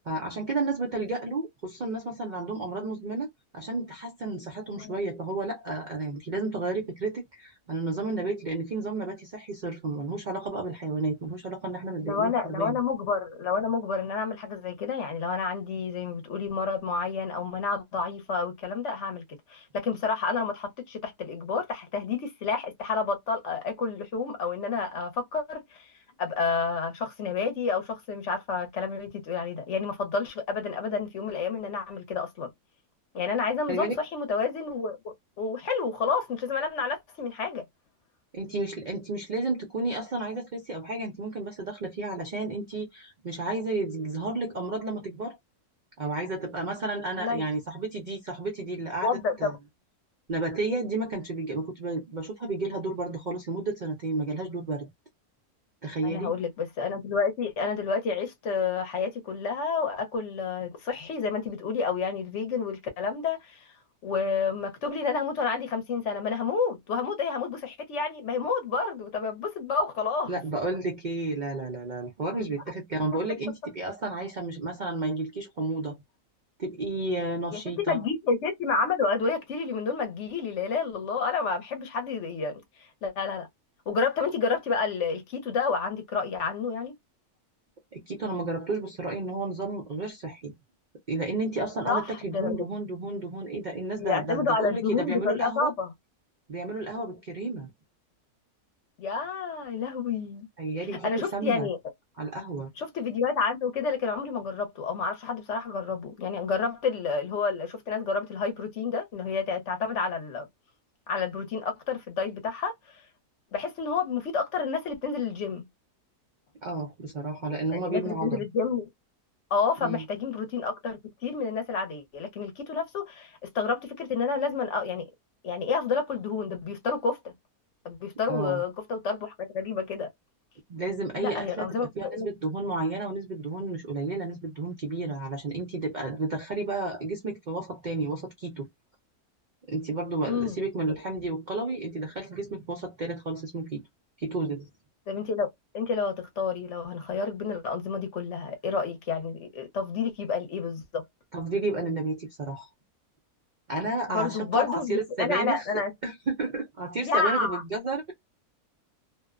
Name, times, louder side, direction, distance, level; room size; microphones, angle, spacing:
voice 1, 0.1-12.7 33.7-33.9 38.3-45.4 46.0-49.5 50.3-54.9 55.8-56.4 70.3-76.0 76.6-78.0 87.9-90.5 91.1-95.7 96.5-97.7 100.6-101.7 102.2-102.7 116.6-118.4 119.8-120.0 128.3-128.6 130.7-138.7 139.7-143.8 144.2-144.7 151.3-152.7 153.7-155.7 156.0-158.1, right 2 dB, 85° right, 0.4 m, -32 dB
voice 2, 12.0-19.2 19.5-25.9 26.2-32.5 33.1-37.6 47.2-47.4 49.0-49.5 56.0-63.6 64.0-70.3 77.5-77.6 77.9-82.6 83.0-83.5 83.9-86.9 91.9-92.0 92.3-92.6 94.0-95.9 99.0-100.5 101.0-101.8 102.8-110.5 111.1-112.7 113.5-115.6 117.7-118.9 119.5-125.1 125.4-127.3 127.8-130.1 131.2-132.3 140.3-140.6 145.1-145.5 145.7-151.0 154.1-155.9 157.0-157.6, left 5 dB, 60° left, 0.9 m, -29 dB
2.6 x 2.0 x 2.3 m
omnidirectional pair, 1.6 m